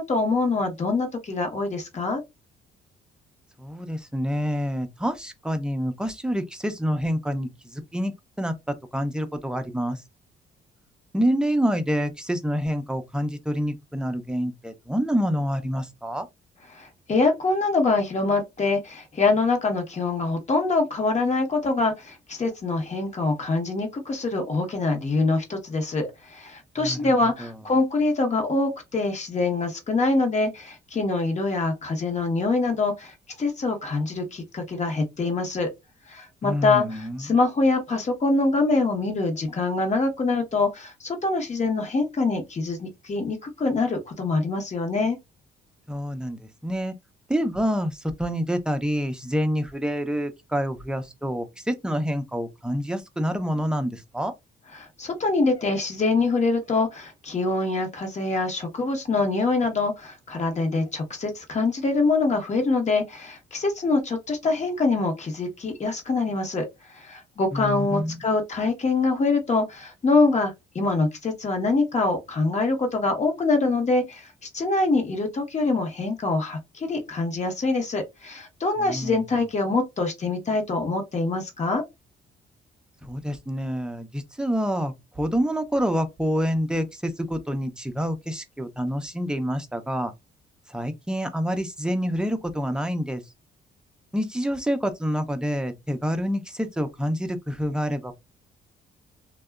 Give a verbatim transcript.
と思うのはどんな時が多いですか？そうですね。確かに昔より季節の変化に気づきにくくなったと感じることがあります。年齢以外で季節の変化を感じ取りにくくなる原因ってどんなものがありますか？エアコンなどが広まって、部屋の中の気温がほとんど変わらないことが季節の変化を感じにくくする大きな理由の一つです。都なるほ市ではコど。ンクリートが多くて自然が少ないので、木の色や風の匂いなど季節を感じるきっかけが減っています。うーまた、スん。マホやパソコンの画面を見る時間が長くなると、外の自然の変化に気づきにくくなることもありますよね。そうなんですね。では、外に出たり、自然に触れる機会を増やすと、季節の変化を感じやすくなるものなんですか？外に出て自然に触れると、気温や風や植物の匂いなど、体で直接感じれるものが増えるので、季節のちょっとした変化にも気づきやすくなります。五うー感をん。使う体験が増えると、脳が今の季節は何かを考えることが多くなるので、室内にいる時よりも変化をはっきり感じやすいです。どんうーな自然体ん。験をもっとしてみたいと思っていますか？そうですね。実は子供の頃は公園で季節ごとに違う景色を楽しんでいましたが、最近あまり自然に触れることがないんです。日常生活の中で手軽に季節を感じる工夫があれば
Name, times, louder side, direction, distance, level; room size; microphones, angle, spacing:
voice 1, 0.0-2.2 16.7-35.7 36.1-45.2 54.8-66.7 66.9-81.8, left 3 dB, 35° left, 0.9 m, -24 dB
voice 2, 3.6-10.0 11.1-16.3 26.8-27.6 36.4-37.3 45.9-46.9 47.3-54.3 67.5-68.2 78.8-79.2 83.0-90.1 90.7-93.2 94.1-98.1, equal, 5° right, 0.5 m, -27 dB
2.6 x 2.2 x 2.3 m
cardioid pair, 90°, 20 cm